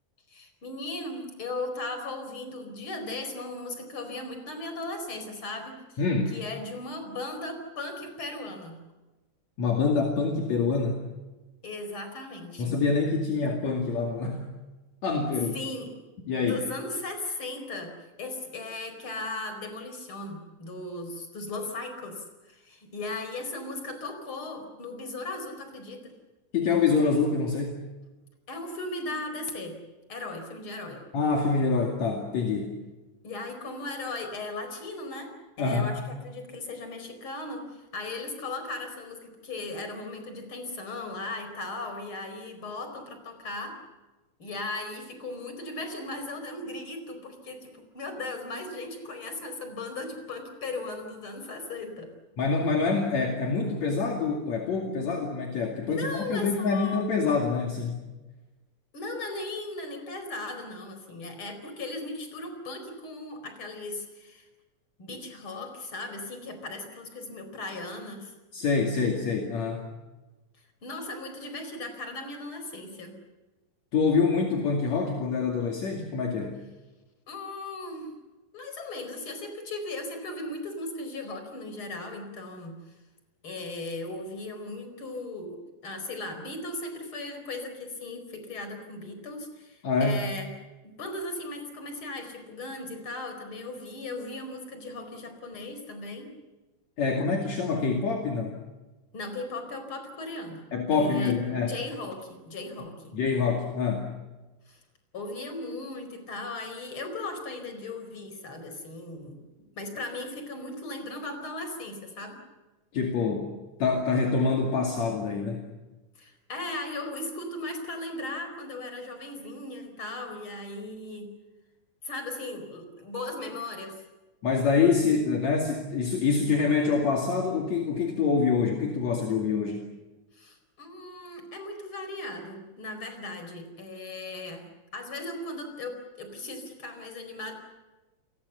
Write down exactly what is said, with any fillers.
Menino, eu tava ouvindo um dia desse uma música que eu ouvia muito na minha adolescência, sabe? Que Hum, é de uma banda punk peruana. uma banda punk peruana? Não Exatamente. sabia nem que tinha punk lá no, lá no Peru. Sim, E dos aí? anos sessenta, esse é que é a Demolition, dos, dos Los Cycles. E aí essa música tocou no Besouro Azul, tu acredita? O que que é o Besouro Azul, que eu não sei? É um filme da D C, herói, filme de herói. Ah, filme de herói. Tá, entendi. E aí, como o herói é latino, né? É, eu acho que Aham. acredito que ele seja mexicano. Aí eles colocaram essa música porque era um momento de tensão lá e tal. E aí botam pra tocar. E aí ficou muito divertido, mas eu dei um grito, porque, tipo, meu Deus, mais gente conhece essa banda de punk peruano dos anos sessenta. Mas não, mas não é, é, é muito pesado? Ou é pouco pesado? Como é que é? Porque punk rock Não, às é vezes não é nem tão só. pesado, né? Assim. Não, não é nem, não é nem pesado, não, assim. É, é porque eles misturam punk com aqueles beat rock, sabe? Assim, que é- parece aquelas coisas meio praianas. Sei, sei, sei. Aham. Nossa, é muito divertido, é a cara da minha adolescência. Tu ouviu muito punk rock quando era adolescente? Como é que é? Hum, mais ou menos, assim, eu sempre tive, eu sempre ouvi muitas músicas de rock no geral, então é, eu ouvia muito, ah, sei lá, Beatles sempre foi uma coisa que, assim, foi criada com Beatles. Ah, é? É, bandas, assim, mais comerciais, tipo Guns e tal, eu também ouvia, eu ouvia música de rock japonês também. É, como é que chama? K-pop? Não. Não, K-pop é o pop coreano, É pop mesmo, é é. J-rock, J-rock. Gay rock. Ah. Ouvia muito e tal, aí eu gosto ainda de ouvir, sabe, assim. Mas pra mim fica muito lembrando a adolescência, sabe? Tipo, tá, tá retomando o passado daí, né? É, aí eu escuto mais pra lembrar quando eu era jovenzinha e tal, e aí, sabe, assim, boas memórias. Mas daí, se, né, se isso, isso te remete ao passado, o que, o que que tu ouve hoje? O que que tu gosta de ouvir hoje? Hum, é muito variado, na verdade. É, às vezes eu, quando eu, eu preciso ficar mais animada,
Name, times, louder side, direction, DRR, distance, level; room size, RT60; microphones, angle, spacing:
voice 1, 0.3-6.0 6.3-8.8 11.6-12.8 13.4-13.5 15.5-15.9 16.4-17.9 18.2-26.1 28.5-29.8 30.1-31.0 33.2-35.3 35.6-43.8 44.4-52.1 55.9-57.1 58.9-64.5 65.0-68.3 70.8-73.2 77.3-78.1 78.5-82.8 83.4-90.5 91.0-96.3 99.1-101.3 101.7-103.2 104.7-104.8 105.1-109.4 109.8-112.4 116.2-121.3 122.0-124.0 130.3-134.7 134.9-137.5, left 2 dB, 40° left, 7 dB, 5.3 m, -37 dB
voice 2, 6.0-6.4 9.6-11.0 12.6-14.4 15.0-15.6 16.3-16.6 26.5-27.8 31.1-32.7 35.6-35.9 52.4-58.0 68.5-69.8 73.9-76.6 89.8-90.2 97.0-98.5 100.7-101.7 103.1-104.1 112.9-113.5 113.8-115.7 124.4-129.8, left 4 dB, 60° left, 2 dB, 3.6 m, -26 dB
29.5 x 23.0 x 6.9 m, 1.2 s
omnidirectional pair, 3.5 m